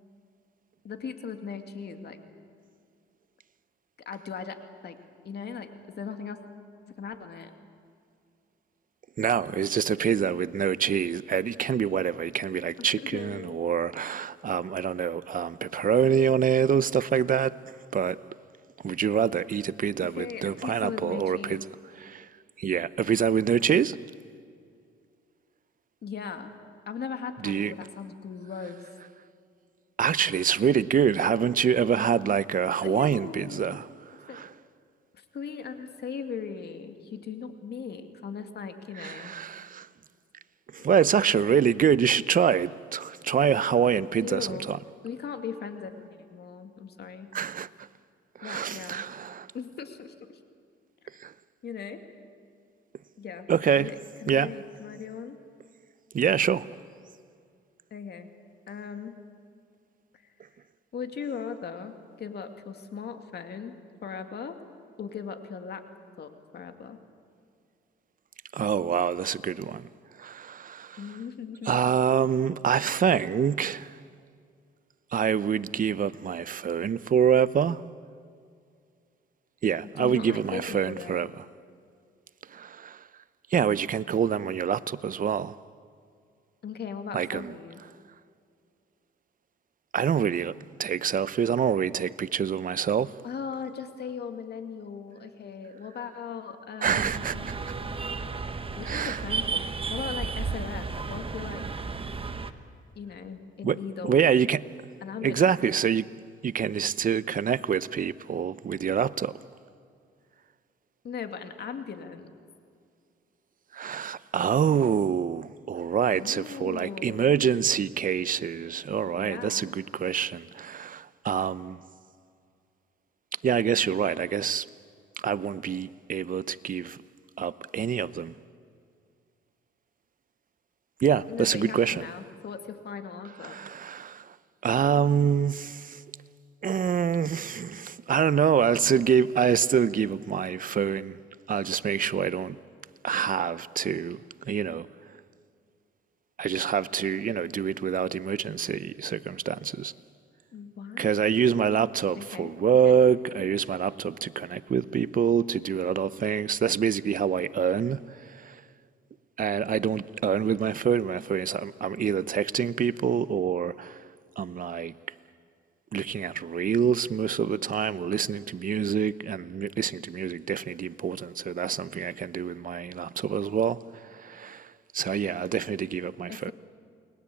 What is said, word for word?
the pizza with no cheese, like, I, do I, like, you know, like, is there nothing else I can add on it? No, it's just a pizza with no cheese, and it can be whatever. It can be like chicken or, um, I don't know, um, pepperoni on it or stuff like that. But would you rather eat a pizza okay, with no a pineapple with no or a pizza? Yeah, a pizza with no cheese? Yeah, I've never had that. Do you... That sounds gross. Actually, it's really good. Haven't you ever had like a Hawaiian pizza? Sweet and savory, you do not mix unless, like, you know. Well, it's actually really good. You should try it. Try a Hawaiian pizza Ew. sometime. We can't be friends anymore. I'm sorry. yeah. yeah. you know. Yeah. Okay. Can yeah. I, can I do one? Yeah, sure. Okay. Um. Would you rather give up your smartphone forever or give up your laptop forever? Oh, wow, that's a good one. um, I think I would give up my phone forever. Yeah, I would give up my phone forever. Yeah, but you can call them on your laptop as well. Okay, what about like um, I don't really take selfies. I don't really take pictures of myself. Oh, just say you're a millennial. Okay, what about um, what about like S M S? I don't feel like, you know, in well, need of. Well, yeah, you can exactly. So you you can still connect with people with your laptop. No, but an ambulance. Oh, all right. So for like emergency cases, all right, yeah. That's a good question. Um, yeah, I guess you're right. I guess I won't be able to give up any of them. Yeah, no, that's a good question. Now. So what's your final answer? Um, mm, I don't know. I'll still give. I still give up my phone. I'll just make sure I don't have to, you know, I just have to, you know, do it without emergency circumstances. Because I use my laptop for work, I use my laptop to connect with people, to do a lot of things. That's basically how I earn. And I don't earn with my phone. My phone is, I'm, I'm either texting people or I'm like looking at reels most of the time, or listening to music, and listening to music definitely important. So that's something I can do with my laptop as well. So yeah, I'll definitely give up my phone.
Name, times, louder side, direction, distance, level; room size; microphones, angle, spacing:
voice 1, 0.8-2.2 4.1-5.0 5.2-6.4 6.9-7.5 12.8-13.7 20.0-21.6 26.0-26.6 26.9-28.8 32.8-33.8 34.3-34.5 35.1-39.3 44.2-44.7 45.0-47.3 48.4-49.1 49.5-50.4 51.6-52.0 53.2-53.5 53.8-55.4 57.9-58.3 58.7-59.2 60.9-63.8 64.0-64.6 65.0-65.8 66.2-67.0 71.0-71.8 79.8-81.3 86.6-87.8 93.2-97.5 98.8-101.7 103.0-104.2 105.0-105.5 111.0-112.3 116.1-117.4 119.1-119.7 131.3-133.6 150.5-151.5 152.1-152.5 152.8-153.0 176.3-176.5, left 6 dB, 55° left, 2.3 m, -38 dB
voice 2, 9.2-17.5 17.9-18.2 18.8-21.6 22.0-22.3 22.6-24.0 27.4-27.7 30.0-33.9 34.3-34.5 39.0-39.9 40.7-44.8 47.3-47.7 48.4-49.5 51.2-51.3 53.5-53.9 54.3-54.5 56.1-56.7 68.5-69.9 70.2-71.0 71.6-74.0 75.1-77.8 79.6-81.3 82.5-83.0 83.5-85.6 87.1-87.5 89.9-90.5 90.8-93.1 96.8-97.5 98.8-99.2 103.6-103.8 104.0-104.6 105.2-106.1 106.4-109.3 113.7-121.8 123.4-124.6 125.2-127.0 127.4-128.3 131.0-132.0 133.4-134.3 134.6-136.0 136.6-141.2 141.5-142.6 143.0-144.2 144.5-144.9 146.4-149.9 151.0-158.6 159.4-164.0 164.4-164.9 165.9-173.8 174.1-176.5, right 8 dB, 45° right, 0.7 m, -26 dB
sound 1, 96.9-102.5, right 4 dB, 25° right, 1.4 m, -33 dB
29.0 x 20.5 x 8.5 m
cardioid pair, 90°, 20 cm